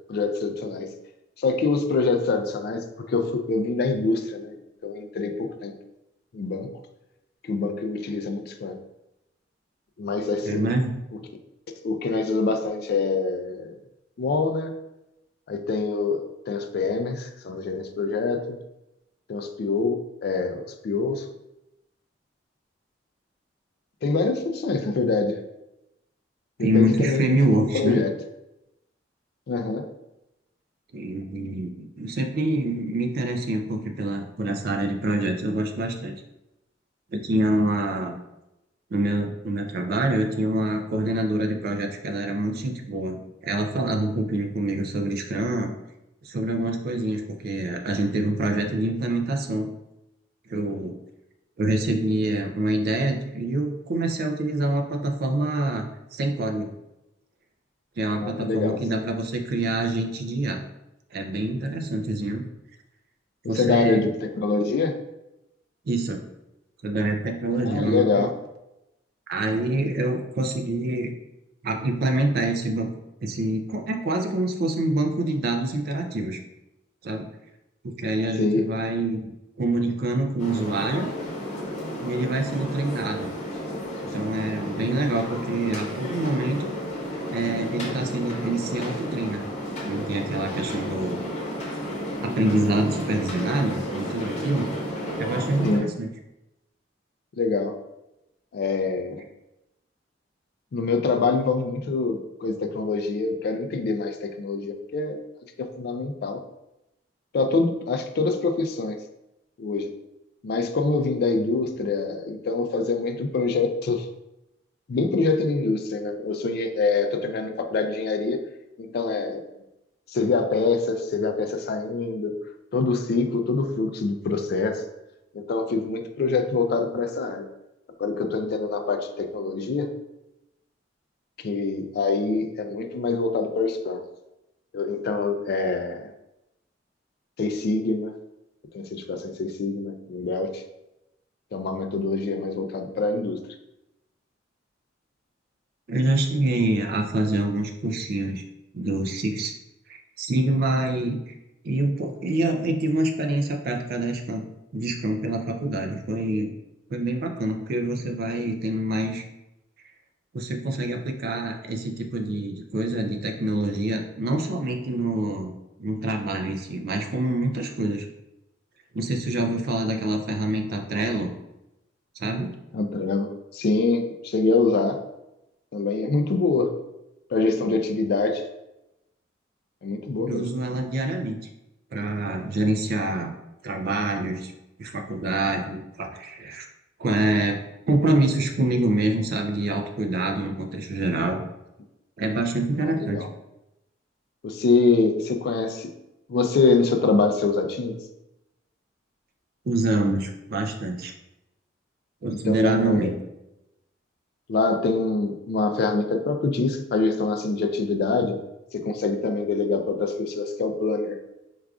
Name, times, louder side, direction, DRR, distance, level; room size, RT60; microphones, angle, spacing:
voice 1, 0.1-0.9 1.4-4.5 4.8-5.7 6.3-6.7 7.4-8.8 10.0-10.7 11.8-13.7 14.2-14.7 15.5-18.6 19.3-21.3 24.0-25.4 26.6-28.1 29.5-29.9 58.1-58.8 63.4-65.0 67.5-68.3 78.4-78.7 95.6-95.9 97.4-97.8 98.5-99.2 100.7-105.2 105.6-106.4 107.3-109.0 109.6-109.9 110.4-114.1 114.9-118.4 118.8-119.4 120.1-122.4 122.7-124.8 125.3-127.5 128.0-129.9 131.4-134.0 134.7-136.1 137.4-138.1 138.7-140.6 141.5-143.4 172.7-175.0 175.7-176.7 177.3-178.5 179.8-180.5 192.8-193.3 194.4-195.9 196.3-198.0 202.3-203.1 204.5-208.4 208.7-211.2, left 4 dB, 55° left, 6 dB, 0.3 m, -25 dB
voice 2, 10.4-10.9 26.6-28.0 30.9-36.1 37.1-38.2 38.9-45.7 46.2-49.7 50.5-51.0 51.6-55.9 56.1-56.7 58.0-60.6 61.1-62.4 63.5-64.1 65.9-66.2 66.8-68.3 69.3-71.1 71.6-72.9 73.2-76.4 77.0-77.3 77.8-79.2 79.6-81.1 82.0-83.3 84.0-86.7 87.3-89.4 89.8-91.2 92.2-94.7 95.2-96.1 145.9-148.4 148.7-149.5 150.2-151.3 151.6-154.4 154.7-156.5 156.9-159.3 160.3-165.5 165.8-168.1 168.9-171.3 172.2-172.5 180.3-181.4 181.9-183.3 183.6-184.5 184.8-186.7 187.0-187.6 187.9-191.4 192.2-193.3 199.7-201.1 202.2-203.1, right 1 dB, 55° right, 4 dB, 0.4 m, -26 dB
sound 1, 80.4-95.8, equal, 40° left, 0.8 m, -32 dB
4.7 x 2.4 x 2.3 m, 0.91 s
head